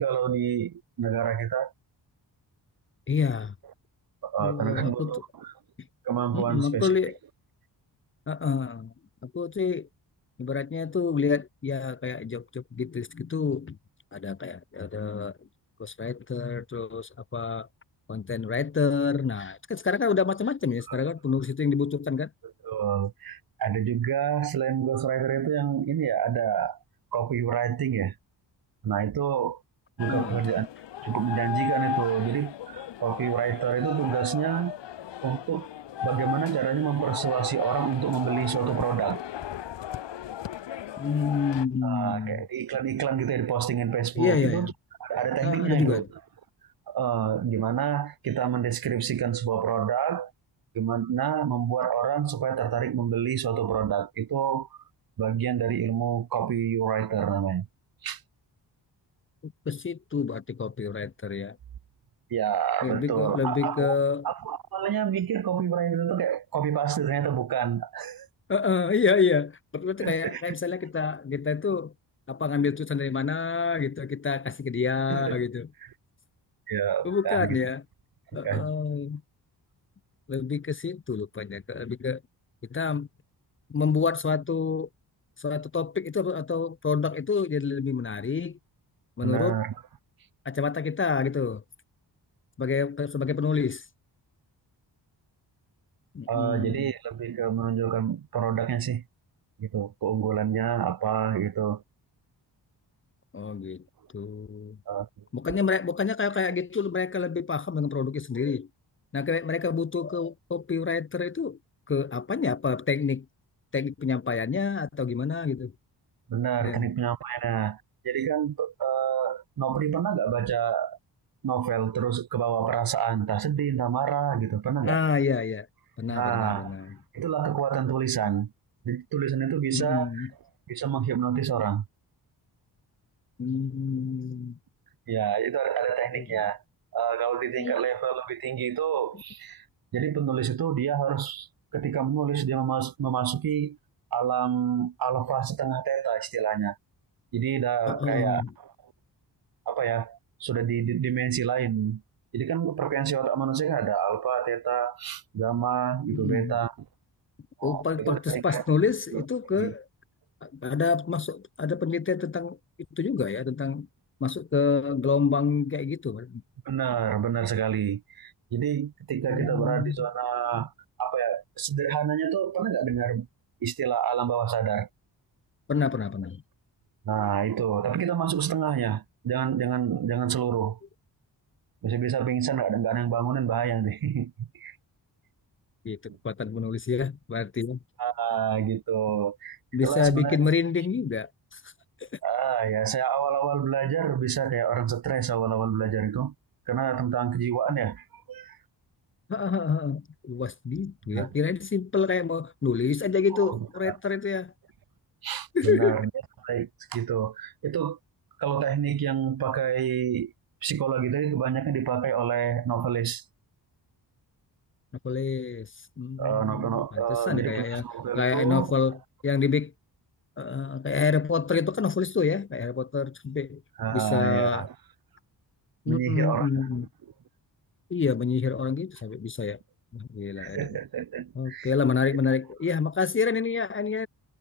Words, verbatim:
kalau di negara kita. Iya. Uh, karena kan aku butuh tuh, kemampuan mm, aku lihat, spesifik. aku sih ibaratnya tuh lihat ya kayak job-job gitu gitu ada kayak ada ghostwriter terus apa content writer. Nah, kan sekarang kan udah macam-macam ya. Sekarang kan penulis itu yang dibutuhkan kan. Betul. Ada juga selain ghostwriter itu yang ini ya, ada copywriting ya. Nah itu juga pekerjaan cukup menjanjikan itu. Jadi copywriter itu tugasnya untuk bagaimana caranya mempersuasi orang untuk membeli suatu produk. Nah, Hmm. kayak di iklan-iklan gitu ya, di postingan Iya Facebook iya itu iya. ada, ada Ah, ada tekniknya itu. juga. Eh, gimana kita mendeskripsikan sebuah produk, gimana membuat orang supaya tertarik membeli suatu produk. Itu bagian dari ilmu copywriter namanya. Ke situ berarti copywriter ya. Ya, Lebih ke betul. A- lebih ke Aku aku awalnya mikir copywriter itu kayak copy paste, ternyata bukan. Eh, eh, iya iya. Berarti kayak kayak misalnya kita kita itu apa ngambil tulisan dari mana gitu kita kasih ke dia gitu. Ya, Oh, bukan bukan gitu. ya. Eh, Bukan. eh, lebih ke situ lupanya. Ke- Lebih ke kita membuat suatu suatu topik itu atau produk itu jadi lebih menarik menurut Benar. kacamata kita gitu sebagai sebagai penulis. Eh, jadi Mm-mm. lebih ke menunjukkan produknya sih, gitu. Keunggulannya apa gitu. Oh gitu. Eh, Bukannya mereka bukannya kayak kayak gitu mereka lebih paham dengan produknya sendiri. Nah, kayak mereka butuh ke copywriter itu ke apanya? Apa teknik teknik penyampaiannya atau gimana gitu? Benar, Yang teknik penyampaiannya. Jadi kan eh Nopri pernah nggak baca novel terus ke bawah perasaan, entah sedih, entah marah gitu, pernah nggak? ah iya iya pernah pernah Nah, pernah. itulah kekuatan tulisan. Jadi, tulisan itu bisa Mm-mm. bisa menghipnotis orang. Hmm. Ya, itu ada, ada tekniknya. Eh, kalau di tingkat level lebih tinggi itu, jadi penulis itu dia harus ketika menulis dia memas- memasuki alam alfa setengah theta istilahnya. Jadi udah Oh, kayak oh. apa ya, sudah di, di dimensi lain. Jadi kan frekuensi otak manusia kan ada alfa, theta, gamma, gitu, beta. Mm. Oh, pa- Itu pas pas tekniknya. nulis itu ke ada masuk ada penelitian tentang itu juga ya tentang masuk ke gelombang kayak gitu. Benar, benar sekali. Jadi ketika kita berada di Hmm. zona apa ya, sederhananya tuh pernah nggak dengar istilah alam bawah sadar? Pernah pernah pernah. Nah itu, tapi kita masuk setengahnya, jangan jangan jangan seluruh. Bisa-bisa pingsan, nggak ada nggak ada yang bangunin, bahaya nih. Itu kekuatan penulis ya berarti ya. Ah gitu. Itulah Bisa bikin sebenarnya. merinding juga. Ah ya, saya awal-awal belajar bisa kayak orang stres awal-awal belajar itu, karena tentang kejiwaan ya. Luas gitu ya. Nah, Kirain simple kayak mau nulis aja gitu oh, writer itu ya. benar, baik gitu. Itu kalau teknik yang pakai psikologi tadi kebanyakan dipakai oleh novelis. Novelis. Eh, novel, Hmm, no- eh, pantesan ya jadi kayak penulis yang novel kayak itu novel yang dibik eh, kayak Harry Potter itu kan novelis tuh ya, kayak Harry Potter sampai bisa ah, ya menyihir mm, orang. mm, iya menyihir orang gitu sampai bisa ya. Wah, gila, ya. Oke lah menarik menarik. Iya makasih Ren ini ya ini ya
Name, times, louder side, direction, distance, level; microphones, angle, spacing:
voice 1, 0.0-1.7 4.2-5.5 6.0-6.9 20.9-21.0 22.6-26.8 27.1-28.1 28.8-29.6 30.0-30.7 31.0-34.8 35.2-35.7 36.0-39.3 41.8-44.7 45.0-46.0 46.9-50.3 50.7-54.7 55.2-57.7 58.0-58.2 62.3-64.0 64.2-68.3 70.0-70.6 75.1-75.4 76.7-77.6 78.4-78.7 89.2-89.7 96.3-99.0 99.6-101.8 104.9-105.1 105.5-105.6 116.3-121.0 121.4-125.0 126.1-126.8 127.1-128.5 128.8-130.3 130.7-131.8 135.1-136.6 136.9-139.6 139.9-141.5 141.7-143.8 144.1-146.8 147.3-148.4 149.7-152.0 152.3-156.7 157.6-158.6 159.1-159.2 159.6-159.7 166.7-170.7 171.0-173.3 173.6-174.9 177.1-180.8 181.8-184.8 188.0-189.6 189.8-190.5 192.2-196.3 196.7-198.6 201.1-201.3 203.4-204.0 205.2-206.1 206.4-208.0 208.4-210.3 210.6-213.2 216.2-218.7 223.8-224.7 225.9-226.8 230.4-231.7, right 9 dB, 55° right, 1.2 m, -27 dB
voice 2, 3.1-3.5 4.4-5.2 6.3-7.1 8.3-8.9 9.2-9.9 10.4-13.8 14.1-15.3 15.8-17.7 18.1-22.3 30.1-30.4 41.0-42.4 44.2-44.7 45.4-46.1 59.4-61.6 62.8-64.3 68.5-71.9 72.3-75.7 77.0-77.8 78.3-79.2 80.3-82.2 82.7-83.1 83.7-84.9 85.4-88.6 89.2-89.6 90.5-91.6 92.6-93.8 96.1-96.9 103.3-103.8 104.1-104.8 105.3-108.7 109.1-111.6 111.9-113.3 113.7-115.7 116.6-116.9 124.8-125.7 126.0-126.9 129.7-130.3 133.4-134.6 136.1-136.4 137.6-137.8 147.9-148.5 156.1-156.6 157.6-159.8 160.4-162.6 162.9-163.9 164.2-166.4 169.3-170.1 175.7-176.4 185.8-186.0 186.2-187.8 189.1-189.2 189.7-191.7 192.0-192.1 199.3-204.5 205.5-206.1 215.0-215.7 216.0-217.8 218.1-219.0 219.2-219.7 220.4-223.6 223.9-224.7 225.9-226.9 227.9-229.6 229.9-230.8 231.3-234.1, left 5 dB, 30° left, 0.6 m, -28 dB
sound 1, 30.0-41.6, left 11 dB, 75° left, 1.1 m, -35 dB
wide cardioid pair, 150°, 43 cm